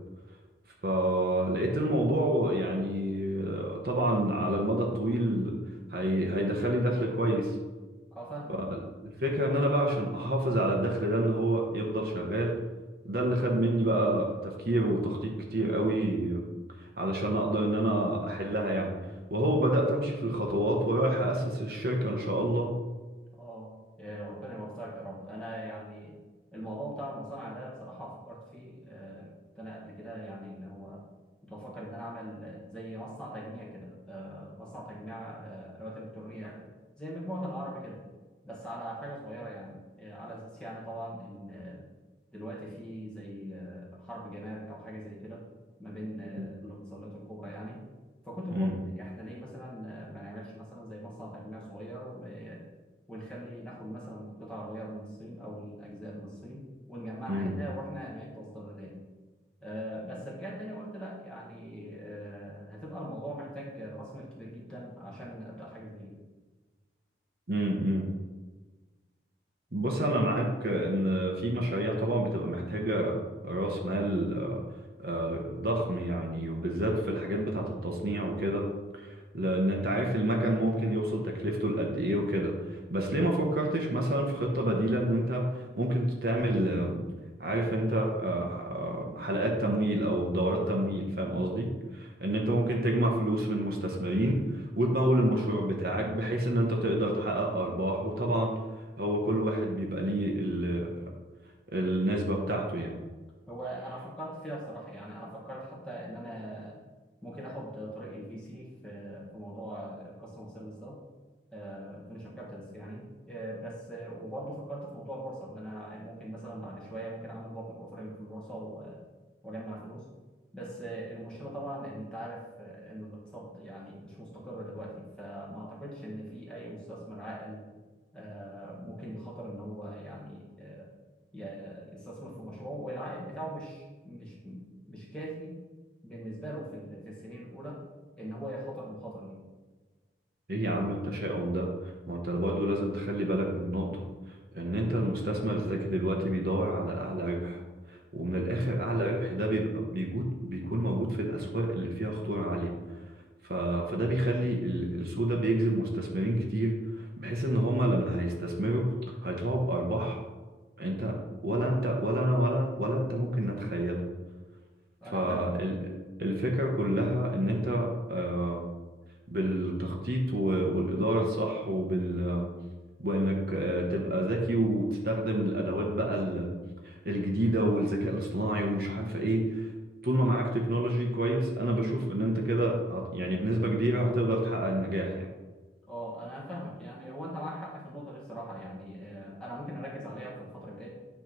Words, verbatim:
فلقيت الموضوع يعني آه، طبعا على المدى الطويل هي هيدخلي دخل كويس. اه فاهم. فالفكرة إن أنا بقى عشان أحافظ على الدخل ده إن هو يفضل شغال، ده اللي خد مني بقى تفكير وتخطيط كتير قوي علشان أقدر إن أنا أحلها يعني. وهو بدأت أمشي في الخطوات ورايح أسس الشركة إن شاء الله. اه يا ربنا يوفقك يا رب. انا يعني الموضوع بتاع المصانع ده بصراحه فكرت فيه، آه، كنت انا قبل كده يعني اللي هو كنت بفكر ان انا اعمل زي مصنع تجميع كده، آه، مصنع تجميع آه، ادوات الكترونيه زي مجموعه العربي كده، بس على حاجه صغيره يعني، آه، على اساس يعني طبعا ان آه، دلوقتي في زي آه، حرب جمارك او حاجه زي كده ما بين آه، الاقتصادات الكبرى يعني. فكنت بقول مم. احنا ليه مثلا آه، ما نعملش مثلا زي مصنع تجميع صغير، ونخلي ناخد مثلا قطع الغيار من الصين او الاجزاء من الصين ونجمعها هنا مم. واحنا نعيد تصديرها. أه بس رجعت تاني قلت لا يعني، أه هتبقى الموضوع محتاج راس مال كبير جدا عشان ابدا حاجه زي كده. مم. بص انا معاك ان في مشاريع طبعا بتبقى محتاجه راس مال آه، آه، ضخم يعني، وبالذات في الحاجات بتاعه التصنيع وكده، لان انت عارف المكن ممكن يوصل تكلفته لقد ايه وكده. بس ليه ما فكرتش مثلا في خطه بديله ان انت ممكن تعمل آه، عارف انت آه، آه، حلقات تمويل او دورات تمويل، فاهم قصدي؟ ان انت ممكن تجمع فلوس من المستثمرين وتمول المشروع بتاعك بحيث ان انت تقدر تحقق ارباح. وطبعا هو كل واحد بيبقى ليه ال- النسبة بتاعته يعني. هو انا فكرت فيها بصراحه يعني، انا فكرت حتى ان انا ممكن اخد طريق الفي سي في في موضوع الكاستمر سيرفيس ده، الفينشر كابيتالست يعني. آه، بس آه، وبرضه فكرت في موضوع البورصه، ان انا ممكن مثلا بعد شويه ممكن اعمل بابليك اوفرنج في البورصه و- واجمع فلوس. بس آه، المشكله طبعا ان انت عارف آه، ان الاقتصاد يعني مش مستقر دلوقتي، فما اعتقدش ان في اي مستثمر عاقل آه، ممكن يخاطر ان هو يعني آه، ي- يستثمر في مشروع والعائد بتاعه مش مش مش كافي بالنسبه له في ال- في السنين الاولى ان هو يخاطر المخاطره دي. ايه يا عم التشاؤم ده؟ ما انت برضه لازم تخلي بالك من نقطة، ان انت المستثمر الذكي دلوقتي بيدور على اعلى ربح. ومن الاخر اعلى ربح ده بيبقى بيكون بيكون موجود في الاسواق اللي فيها خطورة عالية. ف... فده بيخلي ال- السوق ده بيجذب مستثمرين كتير، بحيث ان هما لما هيستثمروا هيطلعوا بارباح انت ولا انت ولا انا ولا ولا انت ممكن نتخيلها. انا فاهم. فالفكرة كلها ان انت آه، بالتخطيط و- والإدارة الصح وبال وإنك آه، تبقى ذكي وتستخدم الأدوات بقى ال- الجديدة والذكاء الاصطناعي ومش عارفة إيه. طول ما معاك تكنولوجي كويس أنا بشوف إن أنت كده هت- يعني بنسبة كبيرة هتقدر تحقق النجاح يعني. اه انا فاهمك يعني، هو انت معاك حق في النقطه دي بصراحه يعني، آه، انا ممكن اركز عليها في الفتره الجايه.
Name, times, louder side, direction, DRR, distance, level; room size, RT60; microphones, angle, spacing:
voice 1, 0.8-5.6 5.9-7.5 8.7-12.6 13.0-16.4 16.8-18.9 19.3-22.7 46.4-46.5 48.5-48.8 57.3-57.5 67.5-68.1 69.7-73.2 73.4-74.6 75.0-78.6 78.9-87.0 87.4-91.7 91.9-98.5 99.0-101.1 101.7-102.9 140.5-144.0 144.5-147.6 147.9-152.7 153.5-160.2 160.8-161.1 161.4-164.0 165.1-165.8 166.2-168.7 169.3-172.5 173.0-176.5 176.8-179.7 180.0-185.3, right 1 dB, 55° right, 0 dB, 1.1 m, -28 dB
voice 2, 8.1-8.8 23.3-23.7 24.0-26.2 26.5-31.0 31.4-38.0 38.4-41.9 42.3-45.4 45.8-47.8 48.2-52.7 53.1-56.6 56.9-59.0 59.6-66.2 103.5-106.8 107.2-111.0 111.5-119.0 119.4-120.1 120.5-127.6 128.1-130.9 131.3-134.6 134.9-135.6 136.0-137.8 138.2-139.4 165.0-165.5 185.9-190.9, right 1 dB, 5° left, -4 dB, 1.7 m, -41 dB
9.4 x 3.4 x 5.9 m, 1.3 s
head